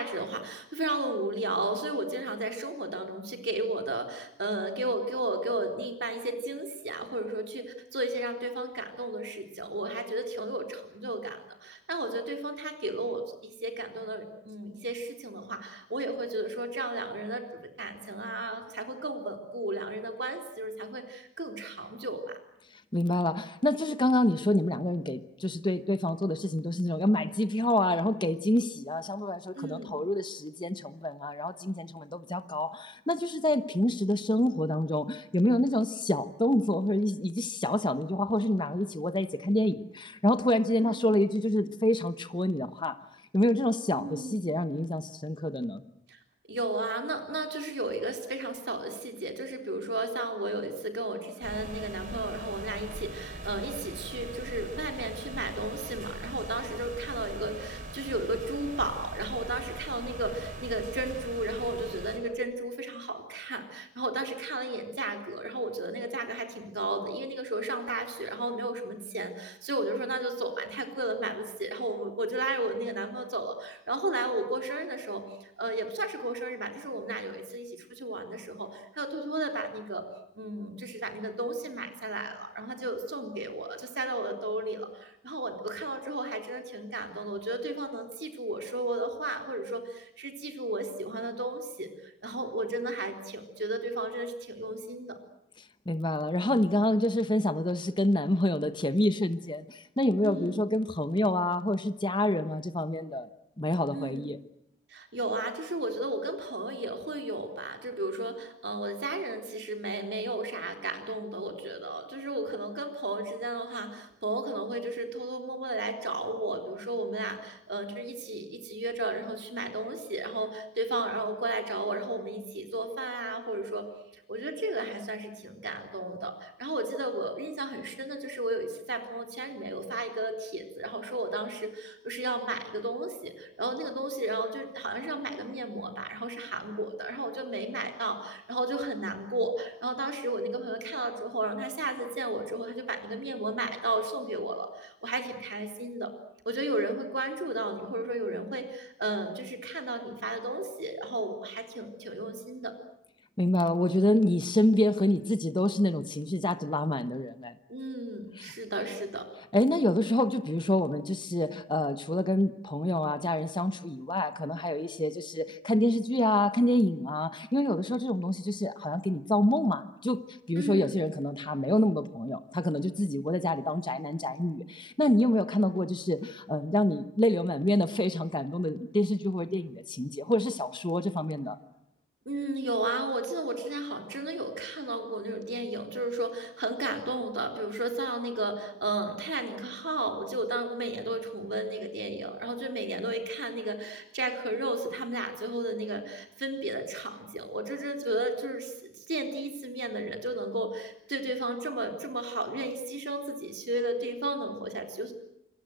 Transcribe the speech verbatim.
值的话，会非常的无聊。所以我经常在生活当中去给我的呃，给我给我给我另一半一些惊喜啊，或者说去做一些让对方感动的事情，我还觉得挺有成就感的。但我觉得对方他给了我一些感动的嗯，一些事情的话，我也会觉得说这样两个人的感情啊，才会更稳固，两个人的关系就是才会更长久吧。明白了，那就是刚刚你说你们两个人给就是对对方做的事情都是那种要买机票啊，然后给惊喜啊，相对来说可能投入嗯。的时间成本啊，然后金钱成本都比较高。那就是在平时的生活当中，有没有那种小动作，或者一一句小小的一句话，或者是你们两个一起窝在一起看电影，然后突然之间他说了一句就是非常戳你的话，有没有这种小的细节嗯。让你印象深刻的呢？有啊，那那就是有一个非常小的细节，就是比如说像我有一次跟我之前的那个男朋友，然后我们俩一起呃，一起去就是外面去买东西嘛，然后我当时就看到一个就是有一个珠宝，然后我当时看到那个那个珍珠，然后我就觉得那个珍珠非常好看，然后我当时看了一眼价格，然后我觉得那个价格还挺高的，因为那个时候上大学，然后没有什么钱，所以我就说那就走吧，太贵了买不起，然后我我就拉着我那个男朋友走了。然后后来我过生日的时候，呃，也不算是过生日吧，就是我们俩有一次一起出去玩的时候，他就偷偷的把那个嗯，就是把那个东西买下来了，然后他就送给我了，就塞到我的兜里了。然后我我看到之后还真的挺感动的，我觉得对方能记住我说过的话，或者说是记住我喜欢的东西，然后我真的还挺觉得对方真的是挺用心的。明白了，然后你刚刚就是分享的都是跟男朋友的甜蜜瞬间，那有没有比如说跟嗯。朋友啊，或者是家人啊，这方面的美好的回忆？嗯。有啊，就是我觉得我跟朋友也会有吧，就比如说，呃，我的家人其实没没有啥感动的，我觉得。就是我可能跟朋友之间的话，朋友可能会就是偷偷摸摸地来找我，比如说我们俩，呃，就是一起一起约着，然后去买东西，然后对方然后过来找我，然后我们一起做饭啊，或者说我觉得这个还算是挺感动的。然后我记得我印象很深的就是我有一次在朋友圈里面有发一个帖子，然后说我当时就是要买一个东西，然后那个东西然后就好像是要买个面膜吧，然后是韩国的，然后我就没买到，然后就很难过。然后当时我那个朋友看到之后，然后他下次见我之后，他就把那个面膜买到送给我了，我还挺开心的。我觉得有人会关注到你，或者说有人会，呃，就是看到你发的东西，然后还挺挺用心的。明白了，我觉得你身边和你自己都是那种情绪价值拉满的人哎。嗯，是的是的。诶，那有的时候就比如说我们就是，呃，除了跟朋友啊、家人相处以外，可能还有一些就是看电视剧啊、看电影啊，因为有的时候这种东西就是好像给你造梦嘛。就比如说有些人可嗯。能他没有那么多朋友，他可能就自己窝在家里当宅男宅女，那你有没有看到过就是，呃，让你泪流满面的非常感动的电视剧或者电影的情节，或者是小说这方面的？嗯，有啊，我记得我之前好像真的有看到过那种电影，就是说很感动的。比如说像那个，呃，《泰坦尼克号》，我记得我当时我每年都会重温那个电影，然后就每年都会看那个 Jack 和 Rose 他们俩最后的那个分别的场景。我就真觉得就是见第一次面的人就能够对对方这么这么好，愿意牺牲自己，是为了对方能活下去。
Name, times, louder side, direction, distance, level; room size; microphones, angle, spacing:
voice 1, 0.0-22.4 29.5-29.9 40.8-41.2 43.9-44.4 46.5-75.2 75.6-80.0 80.4-91.9 92.2-95.2 100.2-100.6 103.9-104.2 104.9-123.9 124.3-146.1 146.5-152.7 157.7-159.3 170.6-170.9 182.3-205.1, right 2 dB, 75° right, 4.0 m, -33 dB
voice 2, 22.9-43.0 43.3-45.8 95.9-103.3 103.6-104.4 153.4-157.6 158.4-158.5 159.5-181.6, left 1 dB, 25° left, 1.1 m, -27 dB
sound 1, 51.4-62.2, right 1 dB, 45° right, 4.8 m, -41 dB
28.0 x 23.0 x 7.9 m
head